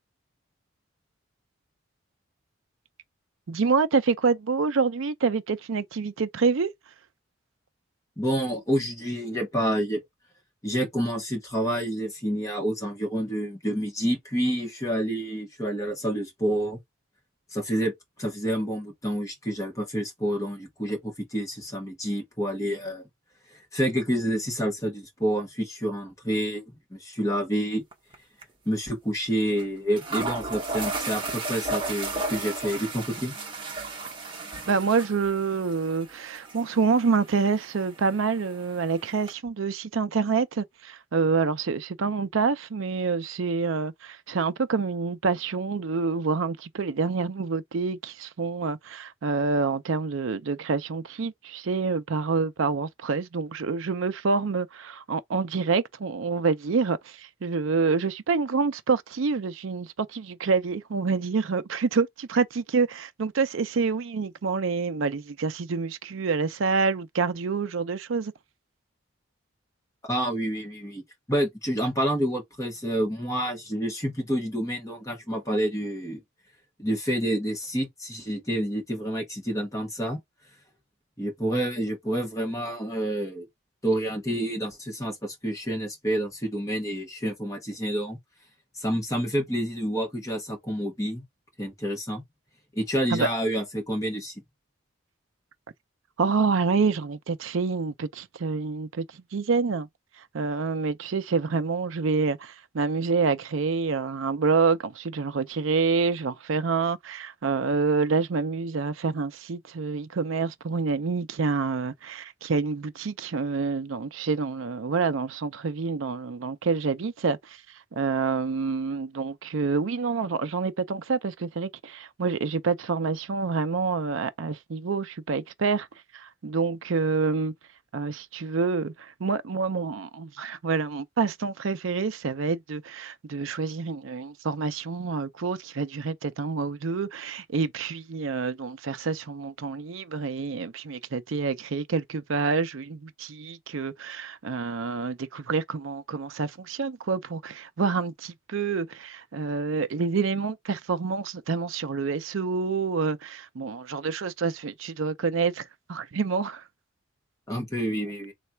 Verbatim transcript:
Dis-moi, t'as fait quoi de beau aujourd'hui? T'avais peut-être une activité de prévue? Bon, aujourd'hui, j'ai pas, j'ai j'ai commencé le travail, j'ai fini à, aux environs de, de midi, puis je suis allé, je suis allé à la salle de sport. Ça faisait, ça faisait un bon bout de temps où je- que j'avais pas fait le sport, donc du coup, j'ai profité ce samedi pour aller euh, faire quelques exercices à la salle du sport. Ensuite, je suis rentré, je me suis lavé, je me suis couché, et, et bon, ça, c'est c'est à peu près ça que, que j'ai fait. De ton côté? Bah moi, je, euh, moi, en ce moment, je m'intéresse euh, pas mal euh, à la création de sites internet. Euh, alors, c'est c'est pas mon taf, mais euh, c'est euh, c'est un peu comme une passion de voir un petit peu les dernières nouveautés qui se font euh, euh, en termes de, de création de sites, tu sais, euh, par, euh, par WordPress. Donc, je, je me forme en, en direct, on, on va dire. Je je suis pas une grande sportive, je suis une sportive du clavier, on va dire plutôt. Tu pratiques. Donc toi, c'est c'est, oui, uniquement les, bah, les exercices de muscu à la salle ou de cardio, ce genre de choses. Ah oui, oui, oui, oui. Ben, tu- en parlant de WordPress, euh, moi, je suis plutôt du domaine, donc quand tu m'as parlé de, de faire des, des sites, j'étais, j'étais vraiment excité d'entendre ça. Je pourrais, je pourrais vraiment euh, t'orienter dans ce sens parce que je suis un expert dans ce domaine et je suis informaticien, donc ça me, ça me fait plaisir de voir que tu as ça comme hobby. C'est intéressant. Et tu as Ah bah, déjà eu à faire combien de sites? oh, allez, j'en ai peut-être fait une petite, euh, une petite dizaine. Euh, mais tu sais, c'est vraiment, je vais m'amuser à créer un, un blog, ensuite je vais le retirer, je vais en refaire un. Euh, là, je m'amuse à faire un site euh, e-commerce pour une amie qui a, euh, qui a une boutique euh, dans, tu sais, dans le, voilà, dans le centre-ville dans, dans lequel j'habite. Euh, donc euh, oui, non, non, j'en j'en ai pas tant que ça parce que c'est vrai que moi j'ai j'ai pas de formation vraiment euh, à, à ce niveau, je suis pas expert. Donc euh, euh, si tu veux, moi, moi mon voilà mon passe-temps préféré, ça va être de, de choisir une, une formation euh, courte qui va durer peut-être un mois ou deux, et puis euh, donc faire ça sur mon temps libre et, puis m'éclater à créer quelques pages, une boutique, euh, euh, découvrir comment comment ça fonctionne quoi pour voir un petit peu euh, les éléments de performance, notamment sur le S E O, euh, bon, ce genre de choses, toi, tu, tu dois connaître forcément. Un peu, oui, oui, oui.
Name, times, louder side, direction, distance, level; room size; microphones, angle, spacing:
voice 1, 3.5-6.7 34.7-68.3 93.1-93.3 96.2-99.9 100.2-125.9 126.1-127.5 127.9-156.6, right 4 dB, 80° right, 0.5 m, -27 dB
voice 2, 8.2-10.0 10.6-16.8 17.5-17.9 18.2-23.0 23.5-26.6 26.9-27.8 28.6-33.3 70.0-71.0 71.3-76.2 76.8-80.2 81.2-83.5 83.8-88.2 88.7-91.3 91.6-92.2 92.7-94.3 157.5-158.3, equal, 15° left, 1.4 m, -28 dB
sound 1, 27.9-28.1 28.4-28.5 29.6-29.7 30.0-39.3, right 3 dB, 25° right, 1.0 m, -35 dB
3.2 x 2.4 x 4.3 m
head